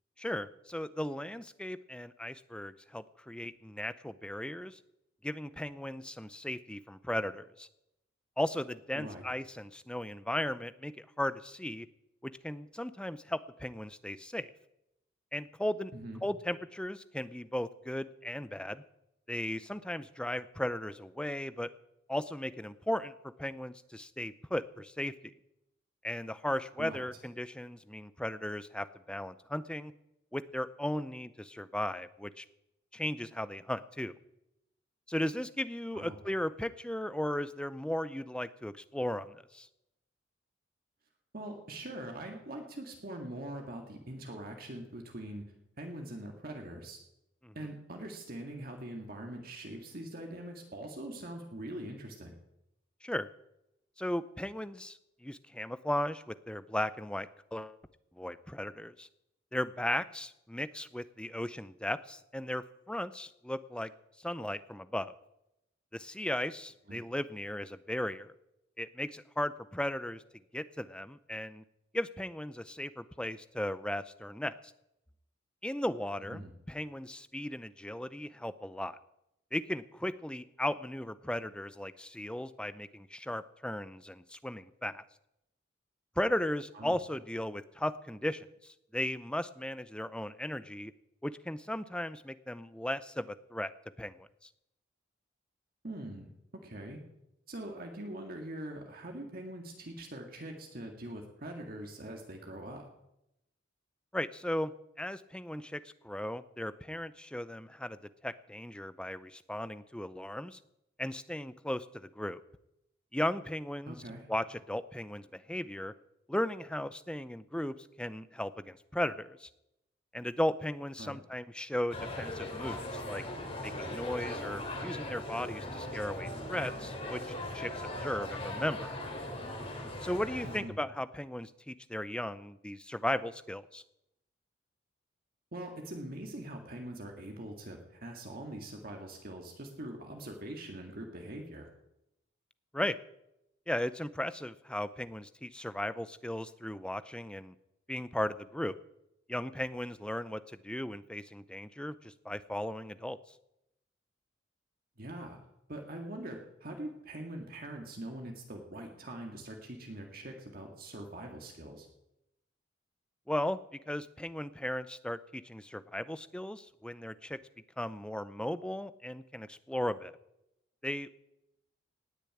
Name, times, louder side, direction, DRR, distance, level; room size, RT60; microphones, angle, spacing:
voice 1, 0.2-4.8 5.2-7.7 8.4-11.9 12.2-14.5 15.3-15.9 16.2-18.8 19.3-21.7 22.1-25.3 26.0-29.9 30.3-32.4 32.9-34.1 35.1-39.7 47.4-47.6 53.0-53.3 54.0-57.8 58.2-59.1 59.5-63.9 64.2-65.1 65.9-68.3 68.8-70.2 70.5-71.6 71.9-74.6 75.6-76.4 76.7-79.0 79.5-85.0 86.2-90.9 91.2-93.7 94.0-94.5 104.1-108.0 108.2-110.6 111.0-112.4 113.1-114.0 114.3-115.9 116.3-119.5 120.1-123.2 123.6-129.0 130.0-133.8 142.7-143.0 143.7-147.5 147.9-148.8 149.3-153.2 163.3-163.6 163.9-167.4 167.8-170.1 170.8-171.1, left 1 dB, 5° left, 14 dB, 0.5 m, -36 dB
voice 2, 8.9-9.2 15.9-16.2 26.8-27.1 35.9-36.2 41.3-45.4 45.8-47.0 47.6-52.3 66.9-67.0 76.2-76.5 86.7-87.0 95.8-97.0 97.5-102.9 113.9-114.3 121.0-121.2 130.4-130.8 135.5-141.7 155.0-155.4 155.7-161.9, right 1 dB, 50° right, 2 dB, 1.9 m, -43 dB
Street Cafe very busy no traffic - Stereo Ambience, 121.9-130.6, left 1 dB, 30° left, 3.2 m, -39 dB
18.5 x 6.8 x 8.8 m, 0.84 s
head